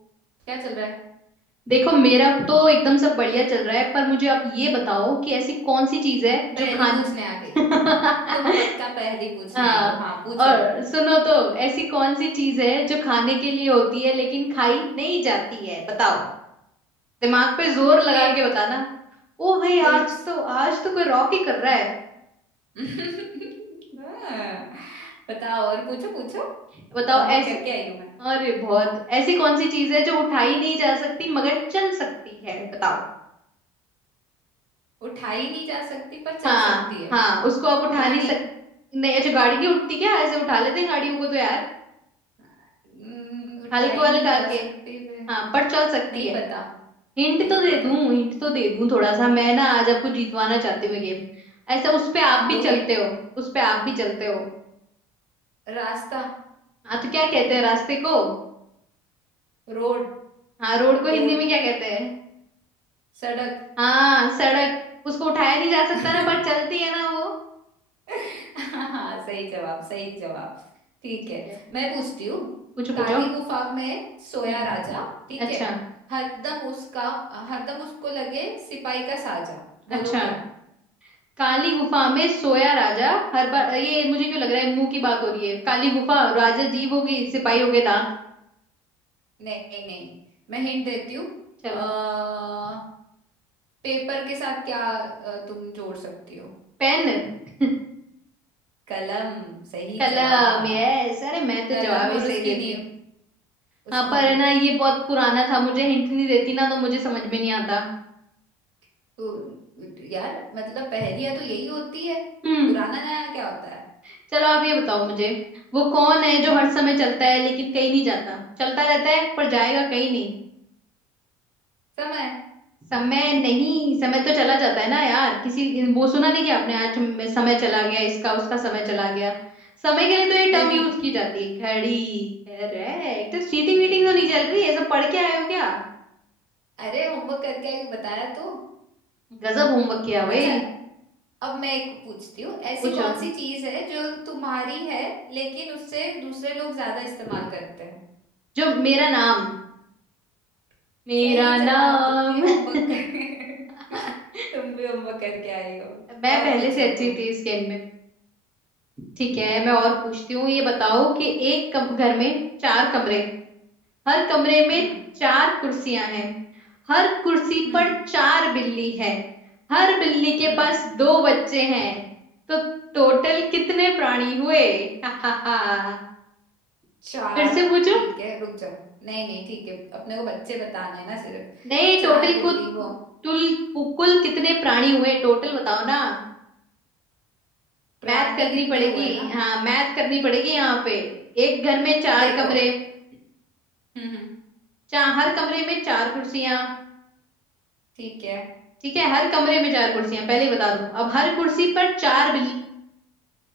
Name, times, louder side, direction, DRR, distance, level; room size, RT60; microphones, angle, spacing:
voice 1, 0.5-0.9 6.6-7.6 8.3-10.6 12.5-12.6 18.1-18.3 19.8-20.0 22.7-26.4 27.1-28.1 35.0-37.1 37.9-38.4 42.4-42.5 42.8-44.5 44.9-45.3 46.1-46.7 47.4-47.5 47.8-47.9 52.3-52.9 55.7-56.3 59.7-60.1 61.1-61.4 63.2-63.5 65.9-66.3 68.1-70.5 71.0-72.5 72.9-75.7 76.1-80.4 89.4-90.1 90.5-91.3 91.7-92.8 93.8-96.5 98.9-100.8 101.7-102.8 104.1-104.4 109.2-112.2 112.7-113.8 116.4-116.6 122.0-122.4 130.5-130.9 133.8-134.3 136.8-138.6 140.3-140.6 141.4-148.0 151.2-152.0 152.3-153.5 153.9-154.1 154.5-157.2 164.7-165.0 167.6-167.9 170.4-170.7 177.0-177.6 177.9-178.7 179.0-181.7 182.0-182.9 188.0-189.4 192.1-192.5 193.9-194.3 198.0-198.5, right 2 dB, 75° right, 0 dB, 0.7 m, -30 dB
voice 2, 1.7-7.0 7.7-8.7 9.5-9.9 10.4-16.2 17.2-18.9 19.4-21.9 25.0-25.1 26.9-27.4 28.2-33.0 36.4-36.8 37.1-38.2 38.9-41.6 43.7-44.7 45.3-46.3 47.2-51.2 51.7-54.5 56.8-58.4 60.6-62.1 63.8-64.7 65.0-67.3 71.5-71.6 72.8-73.3 74.5-74.6 75.4-75.8 80.1-80.4 81.4-88.0 91.6-91.8 96.8-97.2 97.6-97.7 100.0-102.8 103.9-107.9 112.4-112.8 114.1-115.4 115.7-120.3 122.9-129.3 129.8-135.8 139.4-140.6 143.0-143.1 148.6-149.5 151.1-152.6 153.9-154.0 154.3-154.5 156.1-157.8 159.2-163.3 164.1-164.8 165.2-166.3 166.9-169.2 169.7-172.0 172.5-172.6 172.9-176.0 177.4-178.0 181.7-182.5 183.2-186.2 188.0-192.7 194.9-196.7 198.8-202.5, right 1 dB, 15° right, -1 dB, 0.5 m, -21 dB
2.2 x 2.1 x 2.9 m, 0.77 s
cardioid pair, 125°, 9 cm